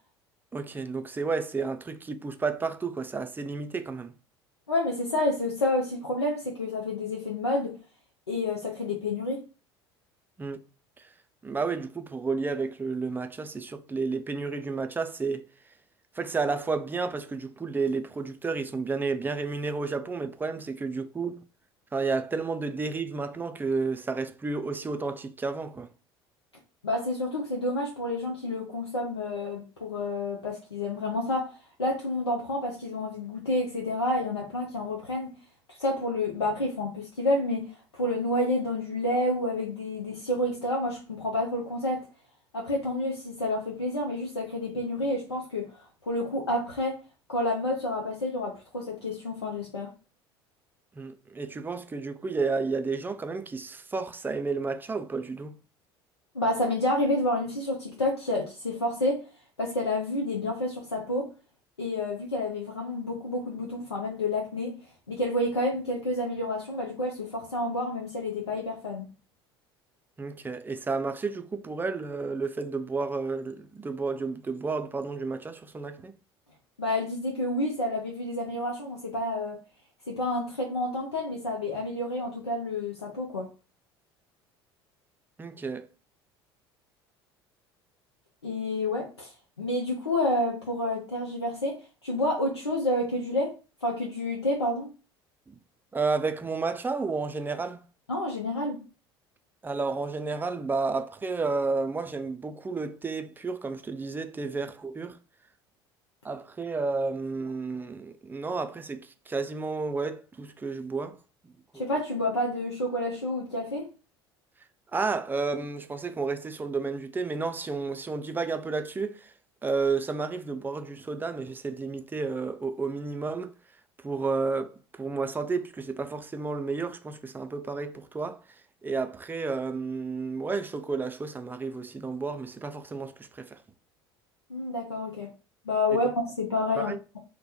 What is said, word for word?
OK, donc c'est ouais, c'est un truc qui pousse pas de partout, quoi, c'est assez limité quand même. Ouais, mais c'est ça, et c'est ça aussi le problème, c'est que ça fait des effets de mode et euh, ça crée des pénuries. Mmh. Bah oui, du coup, pour relier avec le, le matcha, c'est sûr que les, les pénuries du matcha, c'est en fait, c'est à la fois bien parce que du coup, les, les producteurs, ils sont bien, bien rémunérés au Japon, mais le problème, c'est que du coup, enfin, il y a tellement de dérives maintenant que ça reste plus aussi authentique qu'avant, quoi. Bah, c'est surtout que c'est dommage pour les gens qui le consomment euh, pour, euh, parce qu'ils aiment vraiment ça. Là, tout le monde en prend parce qu'ils ont envie de goûter, et cetera. Et il y en a plein qui en reprennent. Tout ça pour le... Bah, après, ils font un peu ce qu'ils veulent, mais pour le noyer dans du lait ou avec des, des sirops, et cetera, moi, je comprends pas trop le concept. Après, tant mieux si ça leur fait plaisir, mais juste ça crée des pénuries. Et je pense que, pour le coup, après, quand la mode sera passée, il y aura plus trop cette question. Enfin, j'espère. Mm. Et tu penses que du coup, il y a, il y a des gens quand même qui se forcent à aimer le matcha ou pas du tout? Bah, ça m'est déjà arrivé de voir une fille sur TikTok qui, a- qui s'est forcée parce qu'elle a vu des bienfaits sur sa peau et euh, vu qu'elle avait vraiment beaucoup beaucoup de boutons, enfin même de l'acné, mais qu'elle voyait quand même quelques améliorations, bah du coup elle se forçait à en boire même si elle n'était pas hyper fan. Ok. Et ça a marché du coup pour elle, euh, le fait de boire, euh, de boire, du, de boire, pardon, du matcha sur son acné? Bah elle disait que oui, ça, elle avait vu des améliorations, bon c'est pas, euh, c'est pas un traitement en tant que tel, mais ça avait amélioré en tout cas le, sa peau quoi. Ok. Et ouais. Mais du coup, euh, pour euh, tergiverser, tu bois autre chose euh, que du lait? Enfin que du thé, pardon. Euh, avec mon matcha ou en général? Non, en général. Alors en général, bah après, euh, moi j'aime beaucoup le thé pur, comme je te disais, thé vert pur. Après, euh, non, après c'est quasiment ouais, tout ce que je bois. Je sais pas, tu bois pas de chocolat chaud ou de café? Ah, euh, je pensais qu'on restait sur le domaine du thé, mais non, si on, si on divague un peu là-dessus, euh, ça m'arrive de boire du soda, mais j'essaie de limiter euh, au, au minimum pour, euh, pour ma santé, puisque c'est pas forcément le meilleur, je pense que c'est un peu pareil pour toi. Et après, euh, ouais, chocolat chaud, ça m'arrive aussi d'en boire, mais c'est pas forcément ce que je préfère. Hmm, d'accord, ok. Bah Et ouais, toi, moi c'est pareil, pareil? hein.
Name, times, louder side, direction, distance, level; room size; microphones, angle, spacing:
voice 1, 0.5-4.1 10.4-10.6 11.0-11.1 11.4-15.4 16.2-21.4 21.9-25.9 50.9-55.5 70.2-76.1 85.4-85.9 95.5-95.6 95.9-97.8 99.6-105.2 106.2-111.2 111.4-111.8 114.9-119.3 119.6-123.5 124.0-128.4 128.8-133.6 135.9-136.0 136.8-137.0, right 4 dB, 15° right, 0.4 m, -31 dB
voice 2, 4.7-7.8 8.3-9.4 26.8-35.3 35.7-42.0 42.5-47.0 47.3-49.9 56.3-59.2 59.6-61.3 61.8-64.7 65.1-69.1 76.8-79.6 80.1-83.5 88.4-93.5 93.8-94.9 98.1-98.8 111.7-113.9 134.5-135.3 135.6-136.1 136.4-137.2, left 1 dB, 85° left, 0.6 m, -29 dB
3.2 x 2.1 x 4.2 m
figure-of-eight pair, 65°, 13 cm